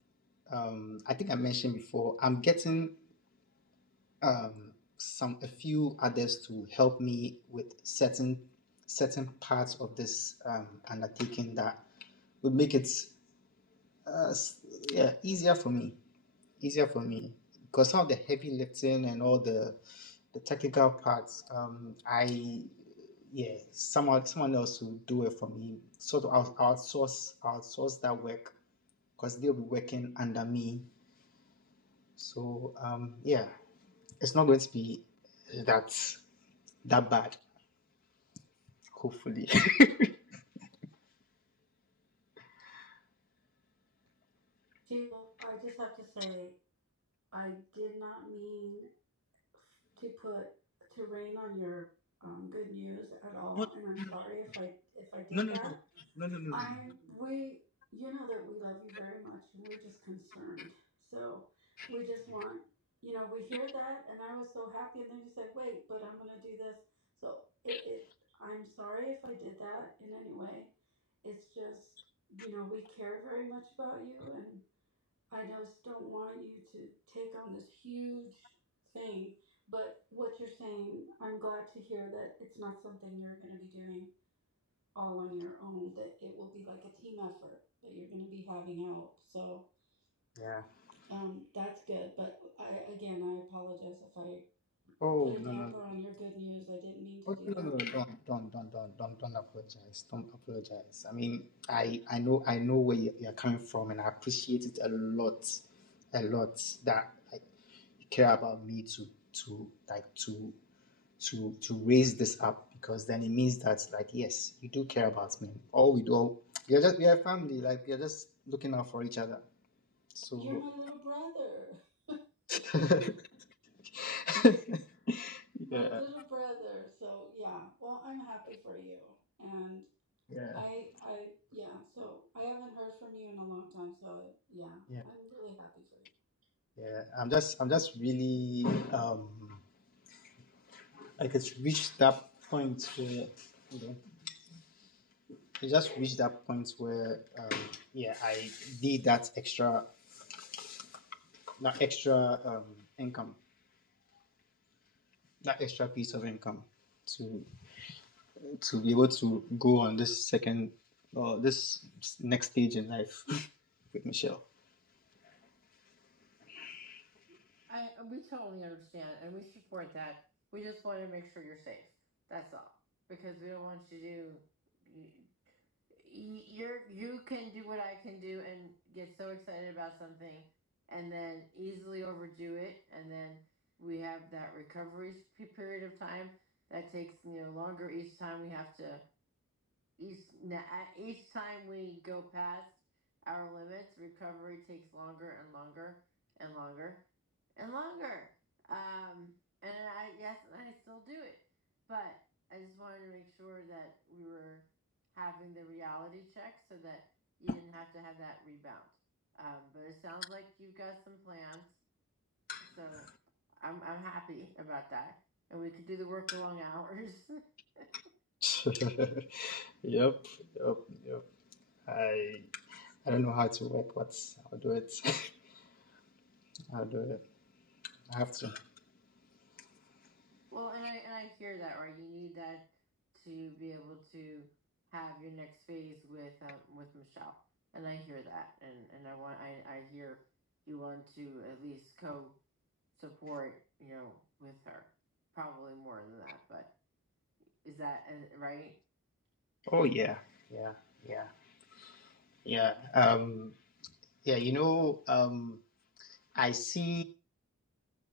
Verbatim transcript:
Um, I think I mentioned before, I'm getting um, some a few others to help me with certain certain parts of this um, undertaking that would make it uh, yeah easier for me, easier for me because some of the heavy lifting and all the the technical parts, um, I yeah someone someone else will do it for me. Sort of out- outsource outsource that work because they'll be working under me. So um, yeah, it's not going to be that that bad. Hopefully. Jill, I just have to say, I did not mean to put to rain on your um, good news at No, all, and I'm sorry if I if I no, did no, no, that. no, no, no, no, no. I'm we you know that we love you very much, and we're just concerned. So we just want you know we hear that, and I was so happy, and then you said, wait, but I'm gonna do this. So it, it I'm sorry if I did that in any way. It's just you know we care very much about you, and I just don't want you to take on this huge thing. But what you're saying, I'm glad to hear that it's not something you're going to be doing all on your own, that it will be like a team effort that you're going to be having help. So Yeah. um, that's good. But I, again, I apologize if I Oh, put a no, no, damper on your good news. I didn't mean to oh, do no, no, that. no, don't, don't, don't, don't, don't, don't apologize. Don't apologize. I mean, I, I know, I know where you- you're coming from, and I appreciate it a lot, a lot that like you care about me to, to like to, to, to raise this up because then it means that like yes, you do care about me. All we do, you're just we're a family. Like you're just looking out for each other. You're So my little brother. My yeah, little brother. So yeah. Well, I'm happy for you. And yeah, I I yeah, so I haven't heard from you in a long time, so yeah, yeah. I'm really happy for you. Yeah, I'm just I'm just really um like it's reached that point where you know it just reached that point where um yeah I need that extra that extra um income that extra piece of income to to be able to go on this second or this next stage in life with Michelle. I we totally understand and we support that. We just want to make sure you're safe. That's all. Because we don't want you to do. You're you can do what I can do and get so excited about something, and then easily overdo it, and then we have that recovery period of time that takes you know longer each time we have to each each time we go past our limits. Recovery takes longer and longer and longer and longer. Um, and I yes, and I still do it, but I just wanted to make sure that we were having the reality check so that you didn't have to have that rebound. Um, but it sounds like you've got some plans, so I'm I'm happy about that, and we could do the work the long hours. Yep, yep, yep. I I don't know how to work, but I'll do it. I'll do it. I have to. Well, and I and I hear that, right? You need that to be able to have your next phase with um, with Michelle, and I hear that, and, and I want I, I hear you want to at least co support you know with her, probably more than that, but is that uh, right? Oh yeah, yeah, yeah, yeah. Um, yeah. You know, um, I see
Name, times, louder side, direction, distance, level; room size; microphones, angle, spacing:
voice 1, 0.5-2.9 4.2-4.7 5.0-8.4 8.9-11.8 12.4-13.1 14.1-16.0 16.6-17.3 17.7-22.7 23.0-28.4 29.2-30.9 32.2-33.6 34.2-35.0 35.5-36.2 36.8-37.4 38.9-40.4 42.6-42.9 53.6-53.7 55.3-55.7 56.2-56.5 61.8-61.9 90.4-90.7 95.0-95.7 97.3-105.6 106.1-107.1 108.1-110.5 111.2-112.6 112.8-116.4 116.7-119.4 120.1-120.6 122.6-123.1 123.9-126.0 130.3-130.6 134.9-135.0 136.8-139.6 140.7-144.0 144.2-144.6 145.3-149.8 150.2-150.9 151.5-153.3 155.4-156.6 157.1-157.4 157.7-158.0 158.4-160.7 161.1-163.5 163.9-164.4 166.5-167.0 207.5-207.6 212.5-212.7 218.4-221.2 221.9-222.4 222.7-225.3 226.7-227.2 228.1-228.6 249.7-250.2 250.5-250.8 251.0-251.3 251.8-252.0 252.4-253.5 254.2-255.6 256.0-256.1 256.3-257.0, left 3 dB, 40° left, 0.9 m, -32 dB
voice 2, 44.9-46.5 47.3-48.9 50.0-50.5 50.9-51.8 52.2-55.7 56.2-57.6 57.9-60.8 61.1-62.6 63.0-66.8 67.2-67.4 67.6-68.0 68.4-70.7 71.2-71.9 72.3-74.6 75.3-78.5 78.9-79.3 79.7-84.1 84.9-87.6 87.8-89.6 91.0-94.4 95.2-97.7 120.3-122.2 122.5-122.8 125.6-129.1 129.4-129.9 130.5-136.1, equal, 85° right, 7.2 m, -43 dB
voice 3, 167.7-170.2 170.5-171.9 172.3-172.7 173.1-174.4 174.9-175.6 176.0-180.4 180.9-183.4 183.8-186.3 186.7-189.0 190.0-192.7 193.3-196.0 196.4-197.0 197.6-198.3 198.7-199.3 199.6-201.4 201.9-202.2 202.5-204.6 205.1-207.0 207.4-208.8 209.4-211.6 212.7-213.1 213.6-215.2 215.5-217.5 217.8-217.9 230.5-232.6 233.1-234.5 234.9-237.4 237.7-240.2 240.7-242.3 243.0-244.9 245.3-246.7 247.6-248.7, right 2 dB, 50° right, 2.0 m, -45 dB
15.5 x 6.9 x 5.5 m
head